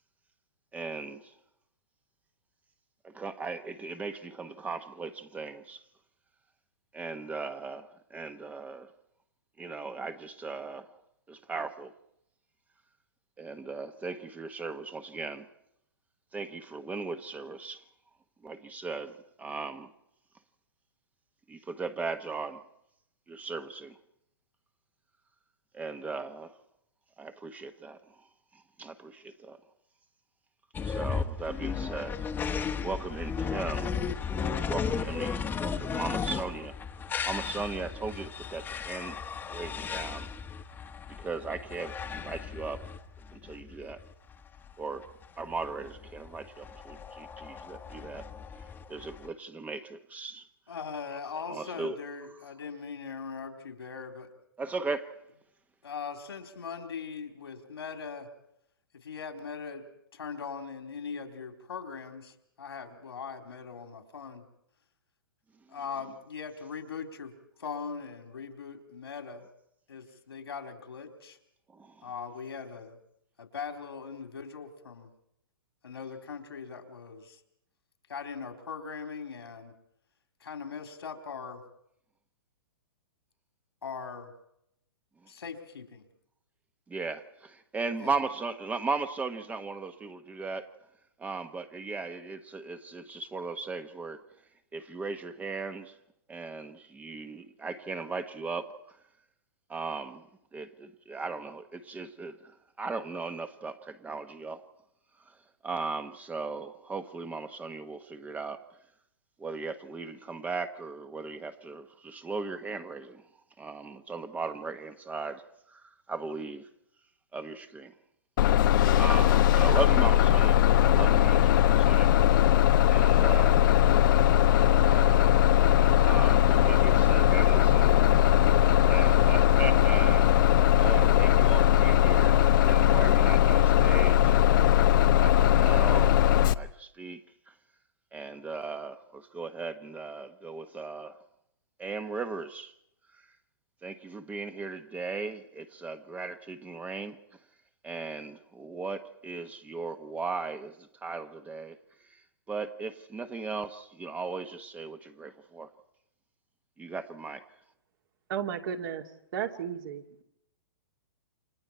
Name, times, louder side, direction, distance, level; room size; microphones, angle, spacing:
voice 1, 0.7-1.4 3.0-5.8 6.9-8.9 9.6-10.9 11.3-11.9 13.4-15.5 16.3-17.8 18.4-19.9 21.5-22.6 23.3-24.0 25.7-26.6 27.2-28.0 28.5-29.6 30.8-32.3 32.8-33.9 34.7-36.8 37.2-39.2 39.5-40.3 41.1-42.9 43.3-44.0 44.8-45.1 45.4-48.3 48.9-50.5 51.5-52.0 54.6-55.2 65.7-65.8 71.7-72.1 86.9-90.7 91.2-94.2 94.7-96.0 96.3-99.0 99.7-104.6 105.2-105.4 105.6-108.6 109.4-113.2 113.6-115.4 115.7-116.7 117.3-117.9 118.9-122.1 122.9-125.2 126.0-127.9 128.9-130.5 130.8-134.9 135.2-137.5 138.1-141.2 141.8-142.7 143.2-143.3 143.8-147.2 147.8-151.8 152.1-152.2 152.5-155.7 156.8-157.4, right 4 dB, 10° right, 1.1 m, -37 dB
sound 1, 30.7-49.3, left 6 dB, 15° left, 1.2 m, -35 dB
voice 2, 50.7-54.3 55.8-58.3 58.9-59.8 60.1-64.4 65.7-67.3 67.6-69.4 69.9-71.4 72.0-73.0 73.4-75.1 75.8-77.4 78.1-79.7 80.4-81.6 83.8-84.3 85.3-86.0 88.0-88.1, left 5 dB, 85° left, 3.7 m, -40 dB
Bus, 118.4-136.5, left 12 dB, 55° left, 0.8 m, -20 dB
voice 3, 158.3-159.0 159.3-160.2, right 8 dB, 60° right, 2.6 m, -33 dB
29.5 x 26.0 x 4.5 m
hypercardioid pair, 130°, 13 cm